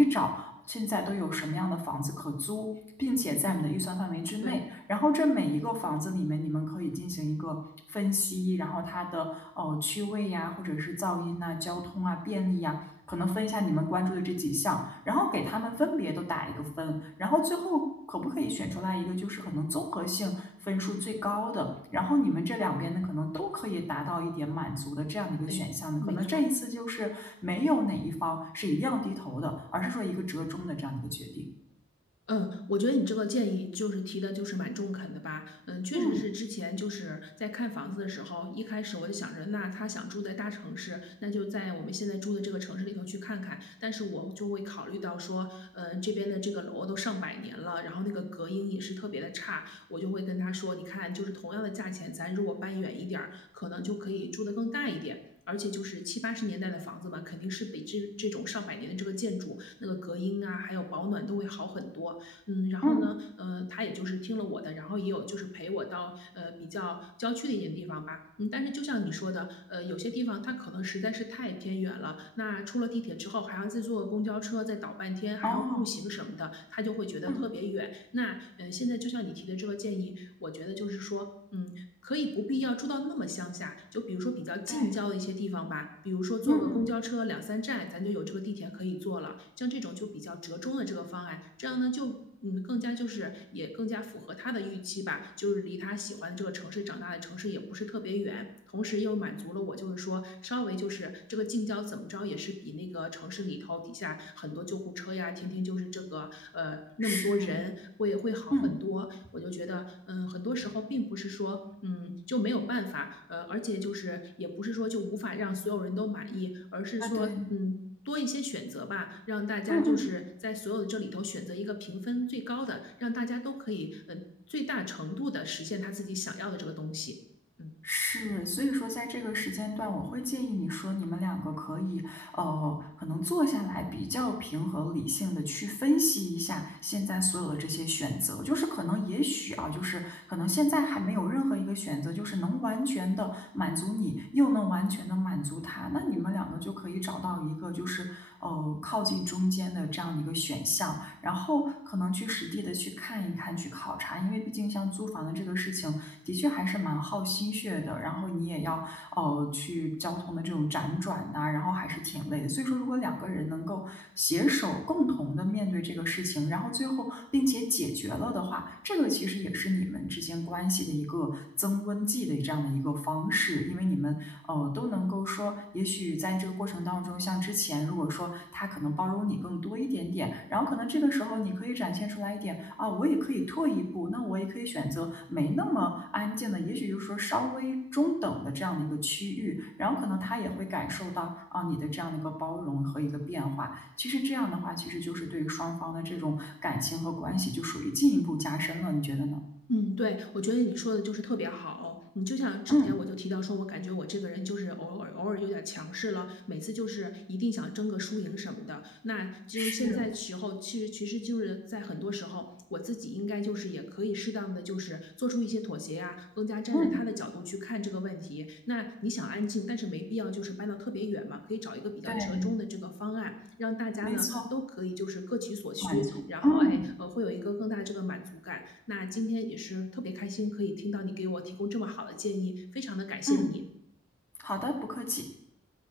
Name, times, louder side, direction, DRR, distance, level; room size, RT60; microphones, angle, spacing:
voice 1, 0.0-2.7 3.0-7.6 7.9-12.8 13.1-17.8 18.1-31.5 35.9-36.2 62.8-63.0 75.4-75.9 77.3-77.4 84.7-84.9 86.5-86.9 107.0-107.6 108.5-108.7 117.0-117.5 119.7-120.0 127.8-199.4 202.7-202.9 209.5-210.0 216.7-217.0 222.0-222.5 224.0-224.5 225.8-226.0 226.4-226.8 233.3-233.5 234.4-235.3, left 1 dB, 15° left, 1 dB, 1.7 m, -31 dB
voice 2, 26.0-26.4 32.3-55.2 55.5-63.1 63.4-98.5 98.7-117.8 118.0-124.2 124.5-127.2 127.6-127.7 199.7-233.6, left 2 dB, 80° left, 6 dB, 1.3 m, -34 dB
14.0 x 5.5 x 8.2 m, 0.74 s
head